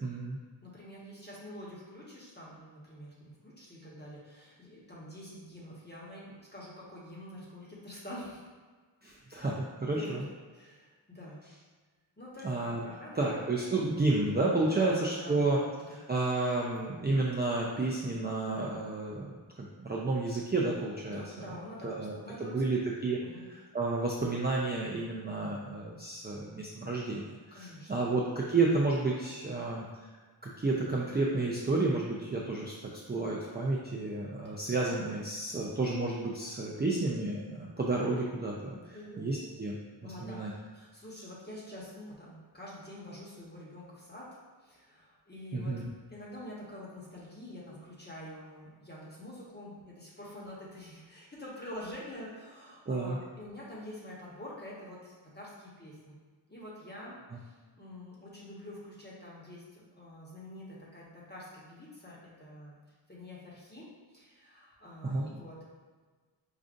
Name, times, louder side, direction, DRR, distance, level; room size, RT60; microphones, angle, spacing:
voice 1, 0.0-0.4 9.0-10.2 12.4-12.8 13.2-15.6 15.9-19.3 19.6-21.5 21.8-22.1 22.4-23.2 23.7-29.9 30.4-39.7 40.2-40.5 45.5-45.8 52.9-53.2 65.0-65.3, right 3 dB, 20° right, -4 dB, 0.4 m, -31 dB
voice 2, 0.6-8.4 9.3-9.6 9.9-10.2 10.5-11.4 12.2-12.5 12.8-13.5 14.7-15.6 15.9-16.0 21.1-22.7 23.2-23.5 27.5-28.2 34.4-34.5 36.7-37.0 38.9-39.6 40.0-44.3 44.6-45.8 46.1-56.2 56.5-62.8 63.1-63.9 64.1-65.7, left 1 dB, 20° left, -6 dB, 1.2 m, -47 dB
5.1 x 2.4 x 2.5 m, 1.4 s
wide cardioid pair, 55°, 47 cm